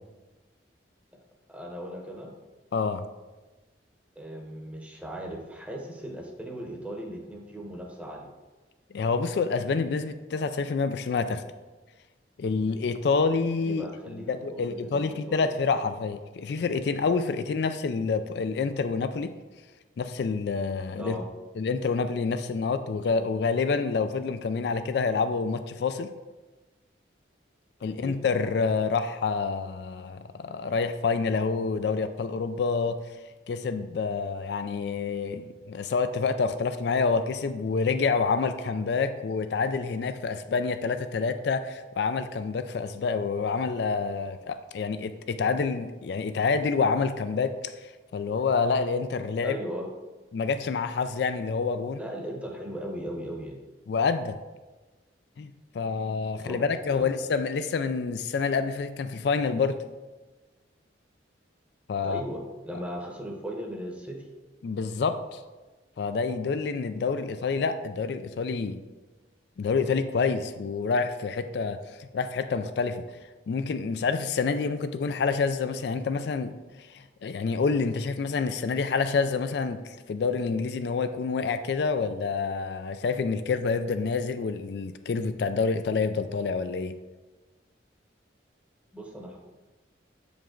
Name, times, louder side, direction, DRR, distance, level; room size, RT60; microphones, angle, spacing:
voice 1, 1.5-2.3 4.2-8.3 13.6-15.8 21.0-21.3 27.8-28.2 49.4-49.9 52.0-53.6 56.3-56.6 56.8-57.1 62.0-64.2 88.9-89.4, equal, 5° right, 1 dB, 0.8 m, -38 dB
voice 2, 2.7-3.0 8.9-11.4 12.4-13.8 14.1-19.3 20.0-21.2 21.6-26.1 27.8-33.0 33.5-47.7 48.1-49.6 50.3-52.0 53.9-54.4 55.4-59.8 61.9-62.2 64.6-65.4 66.0-68.8 69.6-73.0 73.5-76.5 76.9-86.9, left 4 dB, 60° left, 10 dB, 0.3 m, -27 dB
7.0 x 5.2 x 3.7 m, 1.2 s
head